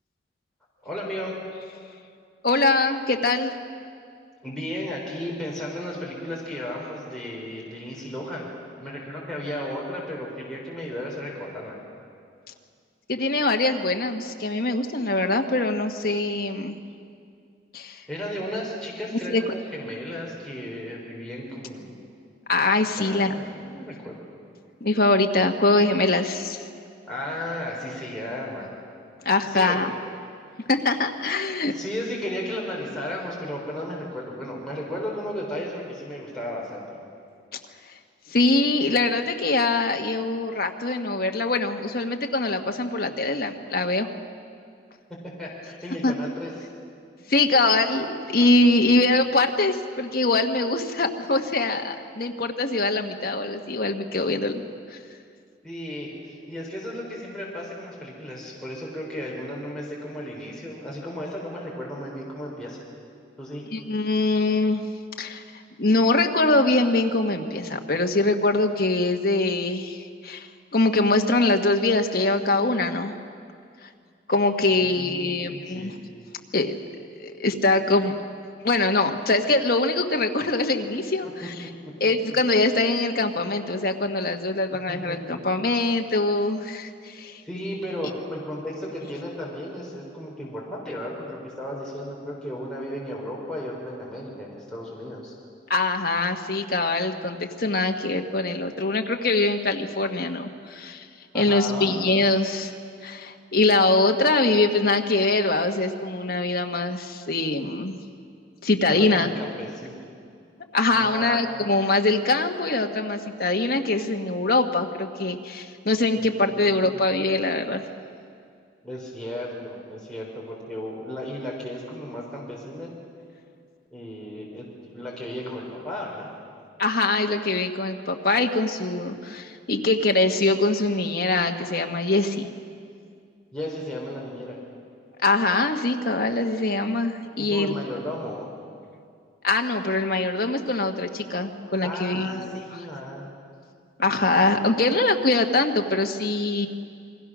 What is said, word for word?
Hola amiga, Hola, ¿qué tal? bien, aquí pensando en las películas que llevábamos de, de Lindsay Lohan. Me recuerdo que había otra, pero quería que me ayudaras a recordarla. Que tiene varias buenas que a mí me gustan, la verdad, pero no sé, mm, Era de unas chicas no que sé eran de como cuál. gemelas que vivían como... Ay, sí, la, Ah, no me acuerdo. mi favorita, Juego de Gemelas. Ah, así se llama. Sí, Ajá. sí, es que quería que la analizáramos, pero apenas me recuerdo. Bueno, me recuerdo algunos detalles porque sí me gustaba bastante. Sí, la verdad es que ya llevo rato de no verla. Bueno, usualmente cuando la pasan por la tele la, la veo. En el canal tres. Sí, cabal, y, y veo partes, porque igual me gusta, o sea, no importa si va a la mitad o algo así, igual me quedo viéndolo. Y, y es que eso es lo que siempre pasa con las películas. Por eso creo que algunas no me sé como el inicio. Así como esta no me recuerdo muy bien cómo empieza. ¿Tú sí? Mm, No recuerdo bien bien cómo empieza, pero sí recuerdo que es de como que muestran las dos vidas que lleva cada una, ¿no? Como que Mm, mm, sí. eh, está como, bueno, no, o sea, es que lo único que recuerdo del inicio es cuando ya están en el campamento, o sea, cuando las dos las van a dejar al campamento. Sí, pero y- el contexto que tiene también es, es como que importante, ¿verdad? Porque lo que estabas diciendo, creo que una vive en Europa y otra en América, en Estados Unidos. Ajá, sí, cabal, el contexto nada que ver con el otro. Una creo que vive en California, ¿no? En los Ajá. viñedos. Y la otra vive pues nada que ver, ¿va? O sea, es como una vida más em, citadina. Campesina. Ajá, una Ajá. como más del campo y la otra más citadina, que es en Europa. Creo que no sé en qué parte de Europa vive, la verdad. Es cierto, es cierto, porque u- la, y la que es como más campesina, eh, es la que vive con el papá, ¿verdad? Ajá, es la que vive con el papá y con su, y que creció con su niñera que se llama Jessie. Jessie se llama la niñera. Ajá, sí, cabal, así se llama. Y Y con el el, mayordomo. ah, no, pero el mayordomo es con la otra chica con la que Ah, vive. sí, va. Ajá, aunque él no la cuida tanto, pero sí.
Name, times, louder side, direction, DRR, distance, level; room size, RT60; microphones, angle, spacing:
voice 1, 0.8-1.3 4.4-8.5 8.8-11.8 18.1-22.0 23.0-24.2 27.1-28.7 29.5-29.9 31.7-37.0 45.2-46.5 55.6-62.8 63.4-63.6 74.7-75.9 81.2-81.7 84.9-85.4 87.4-95.3 101.3-101.9 108.9-110.0 110.9-111.4 116.2-117.1 118.8-122.9 123.9-126.3 133.5-134.6 137.4-138.5 141.8-143.3, left 1 dB, 5° left, -5 dB, 3.7 m, -34 dB
voice 2, 2.4-3.5 13.1-16.8 17.7-18.0 19.3-19.4 22.5-23.3 24.8-26.6 29.2-29.9 30.7-31.7 38.3-44.1 46.0-46.1 47.3-54.6 54.9-55.0 63.7-64.8 65.2-65.4 65.8-73.1 74.3-75.9 76.5-76.8 77.2-78.1 78.6-81.7 82.0-87.4 95.7-101.1 101.3-102.7 103.0-108.0 108.6-109.3 110.7-117.8 126.8-132.5 135.2-137.7 139.4-142.8 144.0-146.7, left 2 dB, 55° left, 3 dB, 1.4 m, -23 dB
29.0 x 21.0 x 6.2 m, 2.2 s
head